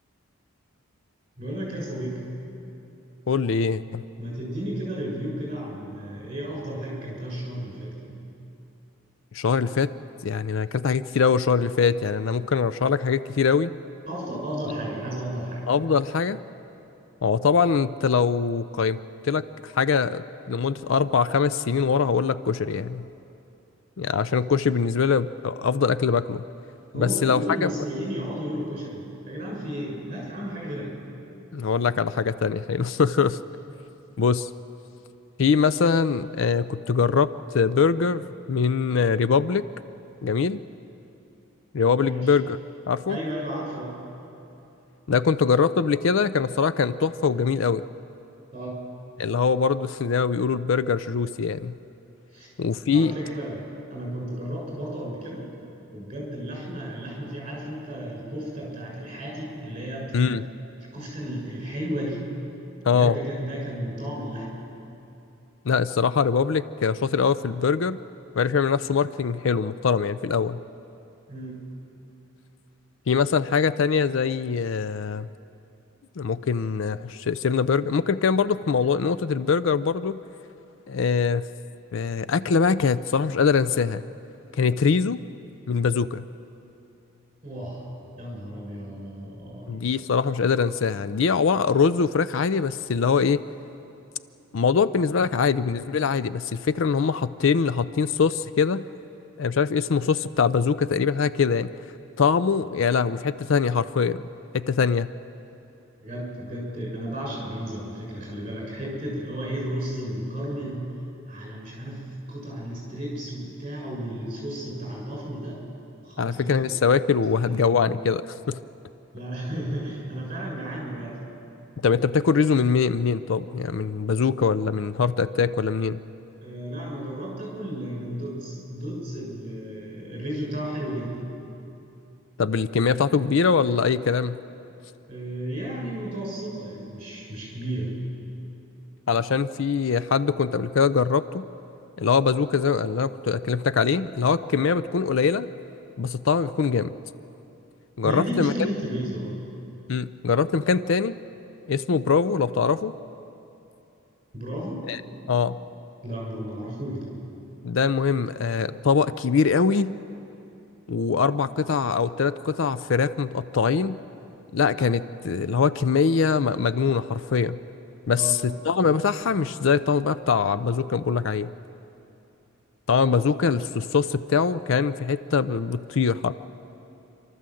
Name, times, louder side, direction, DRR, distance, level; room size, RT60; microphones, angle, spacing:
voice 1, 1.4-2.2 4.2-8.2 14.1-15.7 26.9-31.0 42.0-42.4 43.1-43.9 48.5-48.8 52.3-52.5 52.8-53.6 53.9-55.5 55.9-60.4 60.9-62.2 62.9-64.6 71.3-71.6 87.4-87.9 88.2-89.8 106.0-110.9 111.2-115.6 116.0-116.7 117.3-117.7 119.1-121.2 126.4-131.3 135.1-138.0 148.0-149.4 154.3-154.8 156.0-157.1 168.1-168.4, right 1 dB, 30° right, -3 dB, 6.8 m, -33 dB
voice 2, 3.3-4.0 9.3-9.9 10.2-13.7 15.7-16.4 17.2-19.0 19.2-19.4 19.7-23.1 24.0-26.4 26.9-27.7 31.5-33.4 34.2-34.5 35.4-39.6 40.2-40.6 41.7-42.6 42.9-43.2 45.1-47.8 49.2-51.7 52.6-53.1 60.1-60.4 62.9-63.2 65.7-68.0 68.4-70.6 73.1-75.3 76.2-80.2 80.9-81.4 81.9-84.0 84.5-85.2 85.7-86.2 89.7-93.4 94.5-98.8 99.4-101.7 102.2-104.2 104.5-105.1 116.2-118.6 121.8-126.0 132.4-134.4 139.1-141.5 142.0-145.5 146.0-146.9 148.0-148.7 149.9-151.2 151.7-152.9 154.8-155.0 155.3-155.6 157.6-159.9 160.9-164.0 164.5-167.6 168.1-171.5 172.9-176.3, left 6 dB, 65° left, 14 dB, 0.4 m, -23 dB
27.5 x 12.5 x 7.7 m, 2.9 s
head